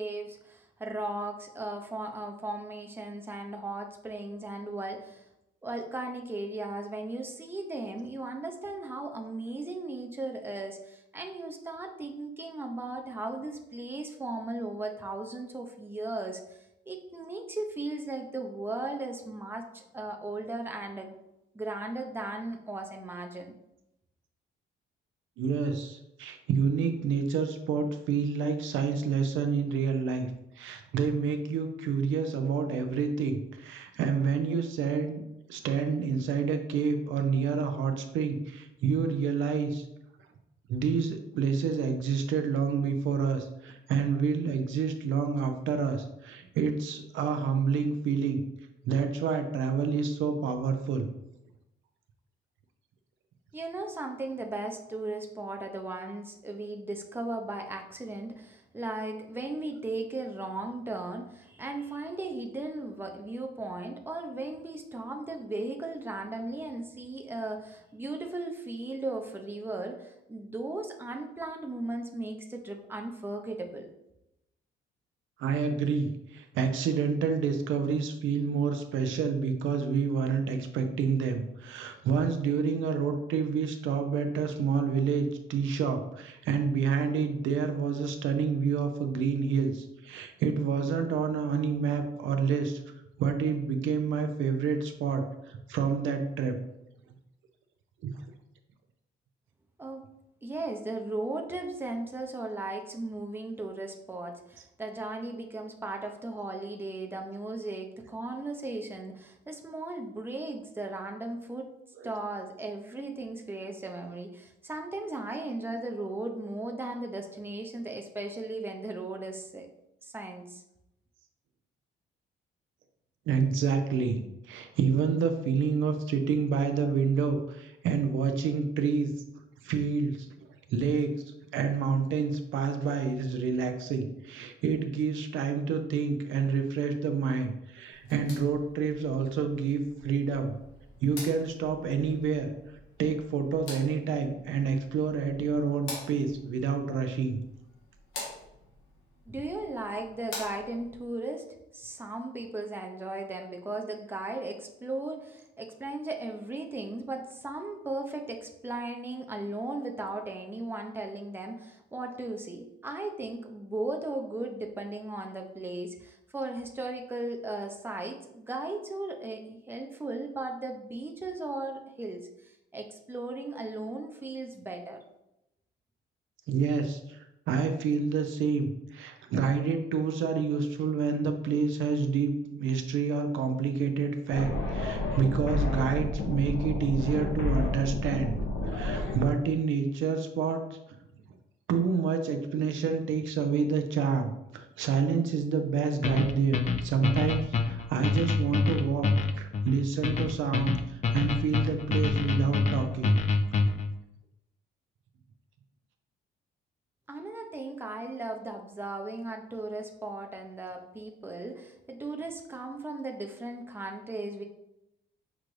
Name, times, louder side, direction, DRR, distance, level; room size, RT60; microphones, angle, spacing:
voice 1, 0.0-5.2 5.6-21.2 21.5-23.5 53.5-73.9 99.8-100.0 100.4-111.7 112.0-119.7 120.0-120.6 149.3-151.4 151.7-175.0 207.1-214.4, right 2 dB, 10° right, 3 dB, 0.6 m, -37 dB
voice 2, 25.4-30.3 30.6-39.8 40.7-48.4 48.8-51.1 75.4-92.8 93.2-96.6 98.0-98.1 112.0-112.1 123.3-129.1 129.6-130.3 130.7-131.1 131.5-140.6 141.0-142.5 143.0-147.4 176.5-177.2 177.5-188.4 188.6-190.8 191.7-199.1 199.4-203.2, right 6 dB, 80° right, 6 dB, 0.5 m, -28 dB
sound 1, 137.9-151.0, left 2 dB, 90° left, 1.4 m, -46 dB
sound 2, 184.3-189.3, left 2 dB, 70° left, 0.9 m, -30 dB
sound 3, 196.0-203.9, left 4 dB, 35° left, 0.4 m, -27 dB
6.0 x 2.5 x 3.1 m, 0.86 s
cardioid pair, 90°, 20 cm